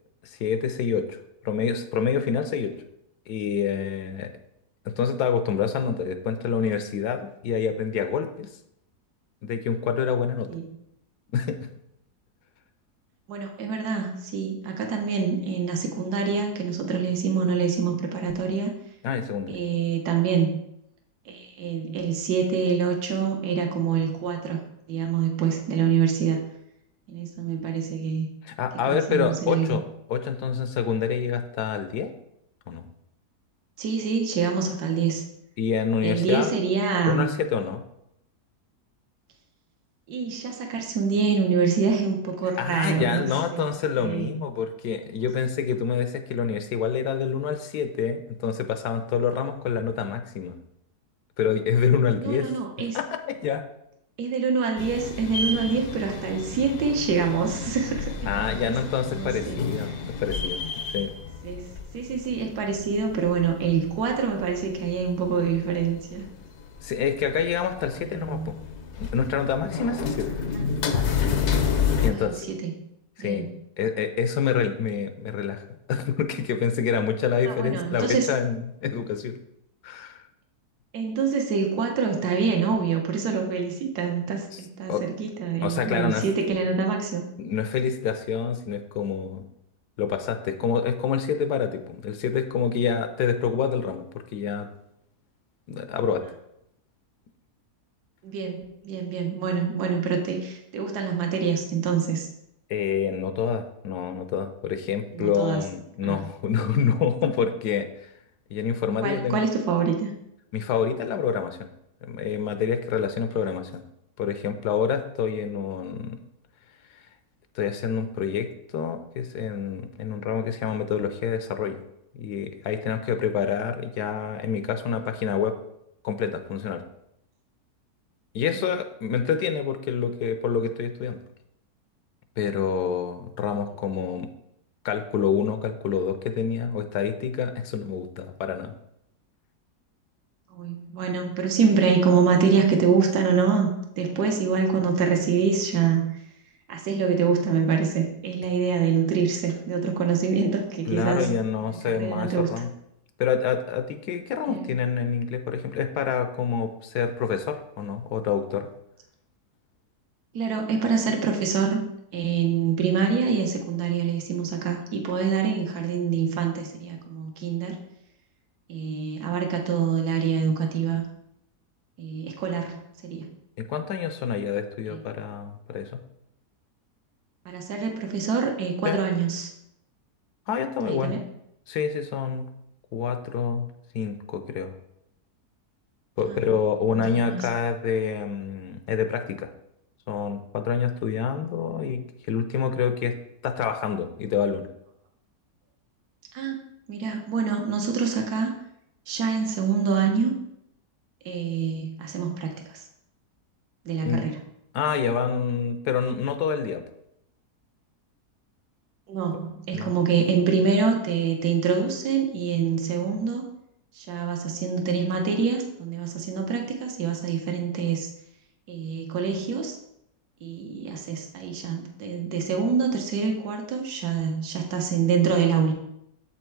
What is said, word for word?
siete, seis, ocho. Promedio, promedio final seis ocho. Y eh, entonces estaba acostumbrado a esa nota. Y después entré a la universidad y ahí aprendí a golpes de que un cuatro era buena nota. Sí. Bueno, es verdad, sí. Acá también en la secundaria, que nosotros le decimos, no le decimos preparatoria, Ah, en secundaria. eh, también eh, el, el siete, el ocho era como el cuatro, digamos, después de la universidad. En eso me parece que, Ah, que a ver, coincidimos pero en algo. ocho ocho entonces en secundaria llega hasta el diez ¿o no? Sí, sí, llegamos hasta el diez. ¿Y en El diez universidad uno al sería, siete o no? y ya sacarse un diez en universidad es un poco Ah, raro, ya, no no, sé. entonces lo Eh, mismo, porque yo pensé que tú me decías que la universidad igual era del uno al siete entonces pasaban todos los ramos con la nota máxima, pero es del uno al no, no, diez no, es, Ya. es del uno al diez, es del uno al diez, pero hasta el siete llegamos. Ah, ya no, entonces es No sé. parecido, es parecido, sí. Sí, sí, sí, sí, es parecido, pero bueno, el cuatro me parece que ahí hay un poco de diferencia. Sí, es que acá llegamos hasta el siete nomás, po. Nuestra nota máxima es el siete. Y Ah, el entonces, siete. sí, e- Bien. e- eso me, re- me, me relaja, porque que pensé que era mucha la Ah, bueno, diferencia, la brecha entonces, en educación. entonces el cuatro está bien, obvio, por eso lo felicitan, está, está O, cerquita o sea, del, claro, del no es, siete que es la nota máxima. no es felicitación, sino es como lo pasaste, es como, es como el siete para ti, po. El siete es como que ya te despreocupas del ramo, porque ya eh, aprobaste. Bien, bien, bien. Bueno, bueno, pero te, te gustan las materias, entonces, Eh, no todas, no, no todas. Por no ejemplo, todas. no, Ah, no, no, porque yo en informática ¿cuál, cuál es tu tengo. favorita? Mi favorita es la programación, eh, materias que relacionan programación. Por ejemplo, ahora estoy en un, estoy haciendo un proyecto que es en, en un ramo que se llama metodología de desarrollo. Y ahí tenemos que preparar ya, en mi caso, una página web completa, funcional. Y eso me entretiene porque es lo que, por lo que estoy estudiando. Pero ramos como cálculo uno, cálculo dos que tenía o estadística, eso no me gusta para nada. Uy, bueno, pero siempre hay como materias que te gustan o no. Después, igual cuando te recibís, ya haces lo que te gusta, me parece. Es la idea de nutrirse de otros conocimientos que Claro, ya quizás no en la sé carrera no más te esos gusta. ramos. Pero a, a- a ti, ¿qué, qué ramos Eh, tienen en inglés, por ejemplo? ¿Es para como ser profesor o no? ¿O traductor? claro, es para ser profesor en primaria y en secundaria, le decimos acá. Y podés dar en jardín de infantes, sería como kinder. Eh, abarca todo el área educativa, eh, escolar, sería. ¿Y cuántos años son allá de estudio Eh, para, para eso? para ser el profesor, eh, ¿Sí? cuatro años. Ah, ya está muy ¿Ahí bueno. también? Sí, sí, son cuatro, cinco, creo. Pe- Ah, Pero un un año año más. acá es de, mm, es de práctica. Son cuatro años estudiando y el último creo que estás trabajando y te evalúan. Ah, mira, bueno, nosotros acá ya en segundo año eh, hacemos prácticas de la Mm. carrera. Ah, ya van, pero no no todo el día. No, es como No. que en primero te, te introducen y en segundo ya vas haciendo, tenés materias donde vas haciendo prácticas y vas a diferentes eh, colegios y haces ahí ya, de, de segundo, tercero y cuarto ya, ya estás en, dentro del aula.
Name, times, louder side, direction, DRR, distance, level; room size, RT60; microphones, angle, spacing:
voice 1, 0.2-1.2 1.4-2.7 3.3-4.3 4.9-8.5 9.4-10.5 11.3-11.6 19.0-19.6 28.4-32.1 32.7-32.9 35.6-36.5 37.1-37.8 42.6-50.6 51.4-52.5 52.9-53.6 58.3-60.6 60.9-61.1 66.8-68.5 69.0-70.3 72.0-72.5 73.2-73.5 73.8-75.6 75.9-79.4 79.8-80.2 84.5-84.6 84.9-85.0 85.6-86.2 87.4-89.4 90.0-94.0 94.3-94.7 95.7-96.2 102.7-107.9 108.5-109.5 110.5-111.7 112.0-113.8 114.2-116.2 117.5-121.8 122.1-125.6 126.0-126.8 128.3-131.2 132.4-134.3 134.8-138.7 150.9-152.7 153.2-158.7 173.6-176.0 178.9-179.0 180.5-181.2 181.7-182.5 182.9-183.7 183.9-184.7 186.2-189.5 190.1-193.1 193.4-194.7 204.0-204.3 204.7-206.8 209.7-209.9, left 7 dB, 80° left, 9 dB, 1.1 m, -27 dB
voice 2, 13.3-18.7 19.5-20.6 21.3-24.6 24.9-26.4 27.1-28.3 28.9-29.8 33.8-35.2 36.0-37.4 40.1-44.3 52.2-53.0 54.2-58.1 58.4-58.8 59.1-59.6 61.4-61.7 61.9-66.3 68.0-68.5 70.5-70.7 72.1-72.3 72.6-72.8 73.2-73.6 77.5-78.3 80.9-87.2 98.2-102.3 105.1-105.6 106.0-106.2 109.0-110.1 128.5-128.6 140.5-143.7 144.0-146.2 146.7-151.3 151.6-152.5 154.5-154.6 160.3-167.8 168.7-171.0 172.0-172.8 173.0-173.3 174.9-175.0 177.4-179.5 180.9-181.2 186.3-186.4 186.9-187.4 196.3-196.6 196.9-198.5 199.1-200.3 201.2-202.8 203.8-204.4 209.1-213.4 213.9-218.1 218.7-219.8 220.4-225.7, right 6 dB, 75° right, 2 dB, 1.3 m, -25 dB
sound 1, 54.8-72.1, left 6 dB, 65° left, 0.7 m, -30 dB
7.1 x 4.4 x 4.5 m, 0.79 s
omnidirectional pair, 1.7 m